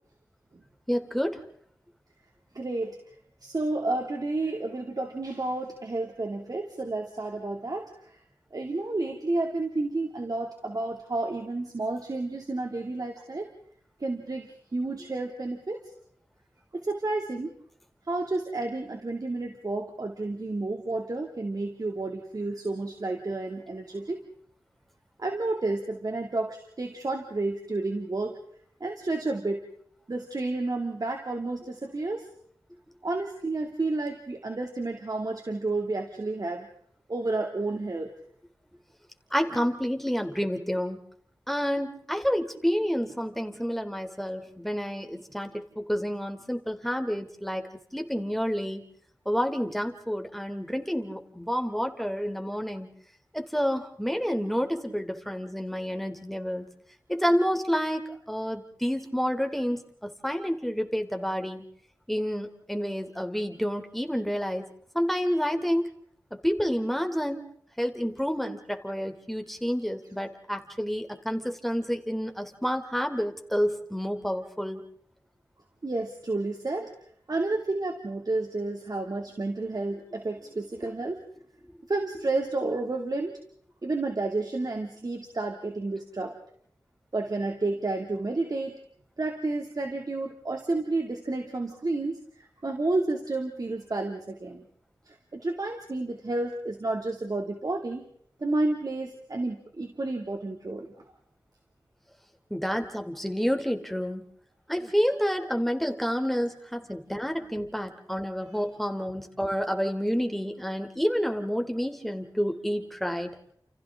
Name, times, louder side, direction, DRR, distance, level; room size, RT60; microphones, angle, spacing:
voice 1, 0.9-1.4 39.3-41.0 41.5-48.8 49.2-52.9 53.3-56.6 57.1-61.6 62.1-64.7 64.9-65.9 66.3-67.4 67.8-74.8 102.5-104.2 104.7-113.3, equal, 5° left, 5 dB, 3.0 m, -29 dB
voice 2, 2.5-3.0 3.4-7.9 8.5-13.5 14.0-15.8 16.8-17.5 18.1-24.2 25.2-28.4 28.8-29.6 30.1-32.3 33.0-36.7 37.1-38.1 75.8-77.0 77.3-81.2 81.9-83.4 83.8-86.3 87.1-88.7 89.2-92.2 92.6-94.7 95.1-98.0 98.4-100.9 108.5-108.6, right 2 dB, 55° right, 3 dB, 2.4 m, -31 dB
30.0 x 29.0 x 3.7 m, 0.62 s
wide cardioid pair, 60°, 7 cm